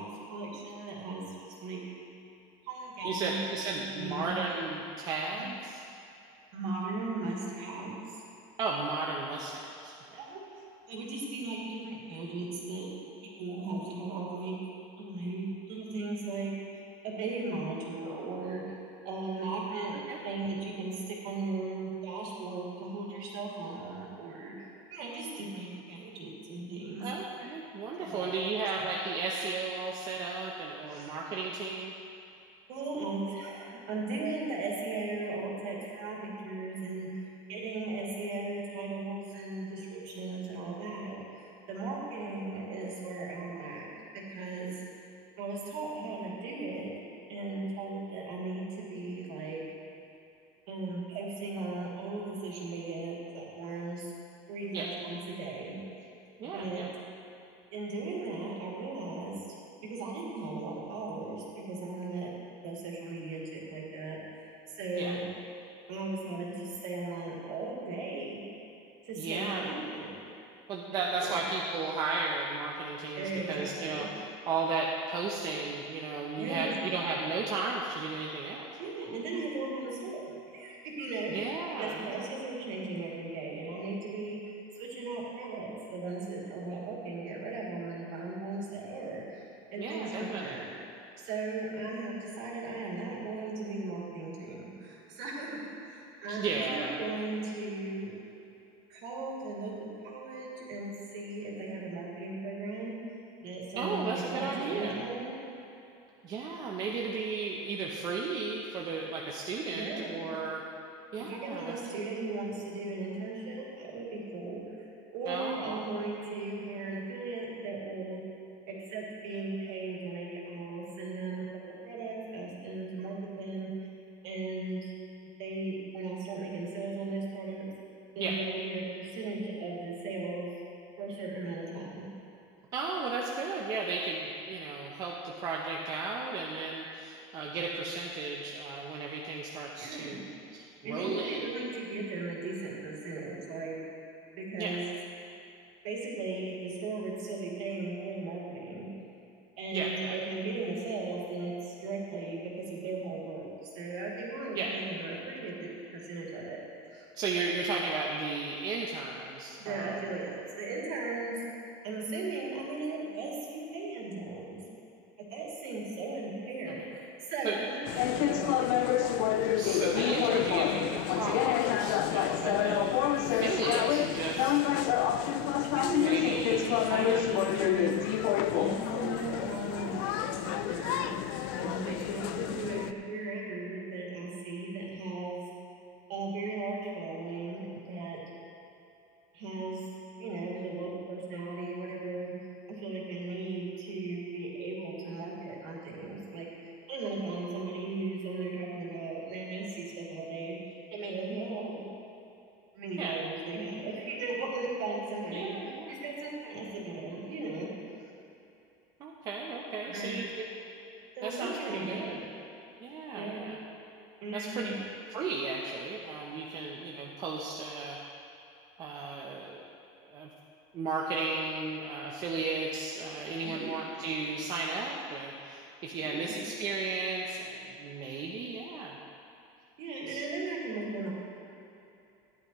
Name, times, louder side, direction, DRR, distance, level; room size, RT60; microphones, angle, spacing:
voice 1, 0.0-1.8 2.6-3.4 3.7-4.3 5.4-5.5 6.5-8.2 10.2-12.9 13.4-14.5 15.0-18.7 19.0-20.0 20.2-27.0 28.0-28.2 28.7-28.9 30.9-31.1 32.7-43.9 44.1-44.8 45.4-46.9 47.3-49.6 50.7-54.1 54.5-55.8 56.5-56.8 57.7-59.4 59.8-62.3 62.6-65.2 65.9-68.4 69.0-70.1 71.1-71.3 73.1-74.1 76.4-76.7 78.8-80.2 80.5-81.5 81.8-90.7 91.2-98.1 98.9-103.0 103.4-105.4 109.7-110.2 111.3-114.8 115.1-118.2 118.7-123.7 124.2-124.9 125.4-127.6 128.1-130.5 131.0-132.1 139.8-140.2 140.8-143.8 144.3-144.8 145.8-148.9 149.6-156.6 156.9-157.1 159.6-161.4 161.8-164.6 165.3-169.0 172.2-172.7 175.7-178.0 178.5-181.1 181.6-185.4 186.1-188.2 189.3-189.9 190.2-192.3 192.7-201.8 202.7-207.7 209.8-210.2 211.2-212.2 213.1-213.4 214.2-214.8 223.4-223.8 226.0-226.4 229.8-231.1, right 3 dB, 65° right, -3 dB, 2.6 m, -37 dB
voice 2, 3.0-5.8 8.6-10.2 19.9-20.2 27.0-31.9 54.7-54.9 56.4-56.9 64.9-65.1 69.2-69.7 70.7-78.7 81.3-82.3 89.8-90.6 96.3-97.0 103.8-105.0 106.2-110.6 111.1-111.8 115.2-115.8 128.2-128.3 132.7-140.2 140.5-141.5 144.6-144.8 149.7-150.2 154.5-154.7 157.1-160.0 166.7-166.8 167.4-167.6 169.5-174.6 176.0-177.3 203.0-203.2 205.3-205.9 209.0-210.4 211.2-212.2 212.8-213.6 214.3-214.8 215.1-218.0 218.8-219.6 220.0-220.3 220.7-229.0 230.1-230.2, right 4 dB, 30° right, -1 dB, 0.8 m, -35 dB
sound 1, 167.8-182.9, left 12 dB, 65° left, 0.4 m, -29 dB
14.5 x 10.5 x 3.1 m, 2.8 s
cardioid pair, 175°, 12 cm